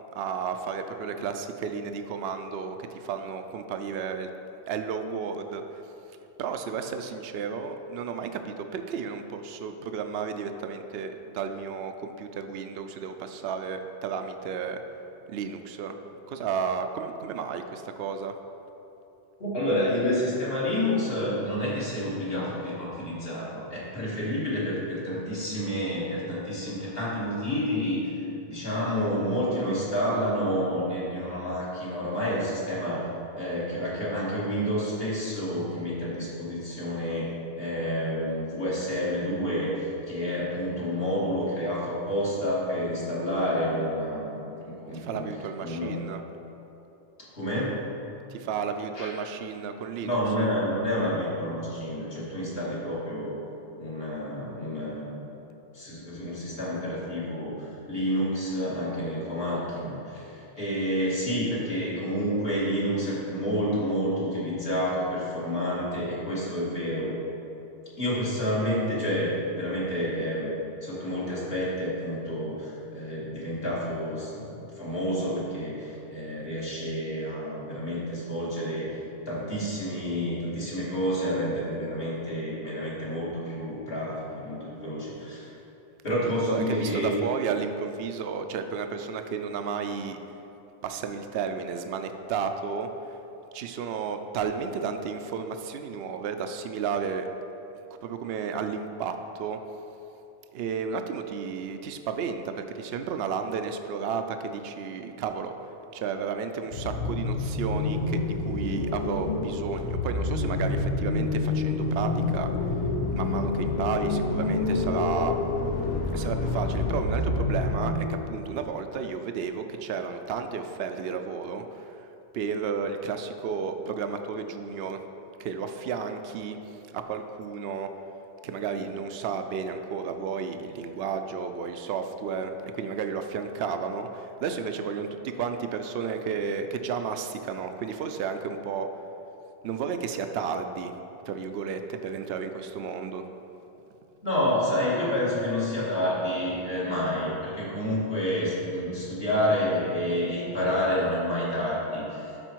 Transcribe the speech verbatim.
a fare proprio le classiche linee di comando che ti fanno comparire Hello World. Però, se devo essere sincero, non ho mai capito perché io non posso programmare direttamente dal mio computer Windows e devo passare tramite Linux. Cosa, come, come mai questa cosa? Allora, il sistema Linux non è che sei obbligato a utilizzarlo, è preferibile per, per tantissime, per tantissimi, per tanti motivi. Diciamo, molti lo installano in, in una macchina, ormai è un sistema eh, che, che anche Windows stesso ti mette a disposizione ehm, V S M due, che è appunto un modulo creato apposta per installare una... Ti fa la virtual machine. Come? Ti fa la virtual machine con Linux? No, non è, non è una virtual machine, cioè tu installi proprio un, un, un sistema operativo Linux anche nella tua macchina. E sì, perché comunque Linux è molto molto utilizzato, performante, e questo è vero. Io personalmente, cioè veramente eh, sotto molti aspetti appunto eh, è diventato famoso perché eh, riesce a veramente svolgere tantissimi, tantissime cose, a renderle veramente, veramente molto più pratiche, molto più veloci. Però ti posso anche visto da fuori all'improvviso, cioè per una persona che non ha mai, passami il termine, smanettato, ci sono talmente tante informazioni nuove da assimilare proprio come all'impatto, e un attimo ti, ti spaventa perché ti sembra una landa inesplorata che dici cavolo, c'è veramente un sacco di nozioni che, di cui avrò bisogno. Poi non so se magari effettivamente facendo pratica man mano che impari sicuramente sarà, sarà più facile. Però un altro problema è che appunto una volta io vedevo che c'erano tante offerte di lavoro per il classico programmatore junior, che lo affianchi a qualcuno che magari non sa bene ancora, vuoi il linguaggio, vuoi il software, e quindi magari lo affiancavano. Adesso invece vogliono tutti quanti persone che, che già masticano, quindi forse è anche un po'... non vorrei che sia tardi, tra virgolette, per entrare in questo mondo. No, sai, io penso che non sia tardi eh, mai, perché comunque studiare e imparare non è mai tardi.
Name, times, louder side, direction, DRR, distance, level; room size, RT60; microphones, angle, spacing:
voice 1, 0.1-4.3 4.7-5.8 6.4-14.8 15.3-16.0 16.3-18.3 44.9-46.2 48.3-50.5 86.5-90.2 90.8-93.2 93.5-97.3 98.0-99.6 100.5-112.7 113.1-115.3 116.1-122.1 122.3-125.0 125.4-127.9 128.4-138.9 139.6-140.9 141.2-143.2, right 6 dB, 65° right, 7 dB, 0.8 m, -32 dB
voice 2, 19.4-28.2 28.4-33.1 33.3-45.3 45.6-45.9 47.3-47.8 49.0-49.1 50.0-53.4 53.7-55.2 55.7-67.1 68.0-70.5 70.8-79.0 79.3-85.5 86.0-87.1 144.2-152.4, equal, 55° left, -8 dB, 2.3 m, -29 dB
sound 1, 106.7-118.0, left 3 dB, 85° left, 1.1 m, -28 dB
12.0 x 4.4 x 4.5 m, 2.9 s
omnidirectional pair, 1.2 m